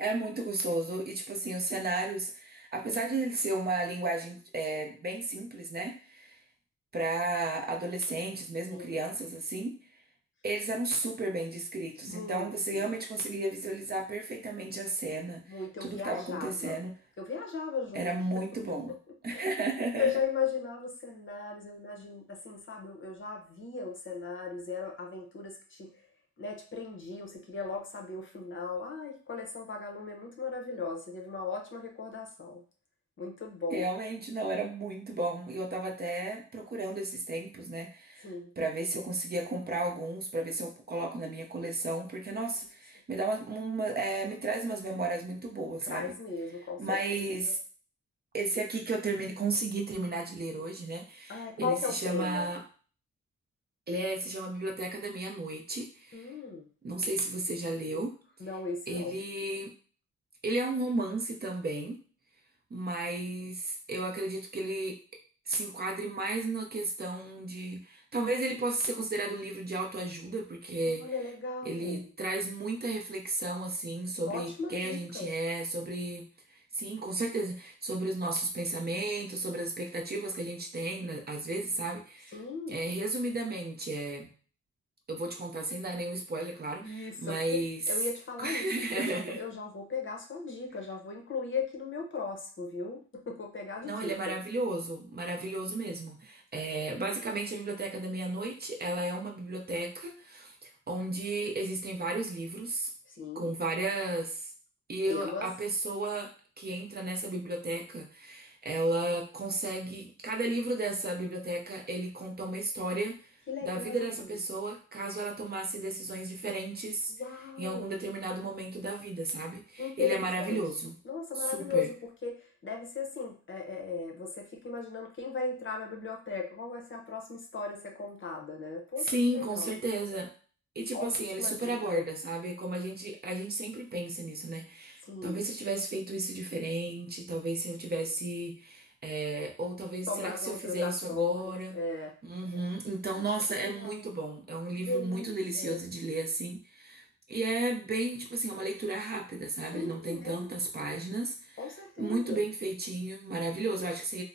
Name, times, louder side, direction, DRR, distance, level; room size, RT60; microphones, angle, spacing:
voice 1, 0.0-6.4 6.9-9.7 10.4-16.9 17.9-18.9 19.2-20.1 33.7-46.1 46.8-47.6 48.3-52.6 53.9-56.3 56.8-58.1 58.9-59.7 60.4-62.0 62.7-64.9 65.5-71.1 71.6-82.4 82.7-84.3 85.1-87.8 88.4-89.4 93.8-102.9 103.4-104.5 104.9-106.3 106.6-113.4 113.6-117.1 117.6-120.9 121.4-121.9 129.0-130.3 130.8-141.7 142.2-151.6 152.0-154.2, right 2 dB, 35° right, 2 dB, 0.5 m, -34 dB
voice 2, 12.0-12.9 15.5-16.8 17.2-18.1 18.7-19.5 20.0-25.9 26.4-32.6 33.2-33.8 38.2-38.5 42.6-42.7 45.9-47.6 51.3-52.5 56.1-56.7 58.4-59.2 70.8-72.1 74.2-75.3 82.3-82.8 86.8-88.7 89.0-94.4 103.1-103.6 105.1-105.5 113.5-114.5 117.1-118.1 119.8-129.8 130.9-132.0 135.0-135.4 140.1-142.1 142.5-142.7 143.1-144.1 144.8-145.9 149.7-150.5 151.6-152.5, left 4 dB, 40° left, 2 dB, 0.7 m, -37 dB
3.1 x 2.0 x 2.5 m, 0.40 s
cardioid pair, 90°, 30 cm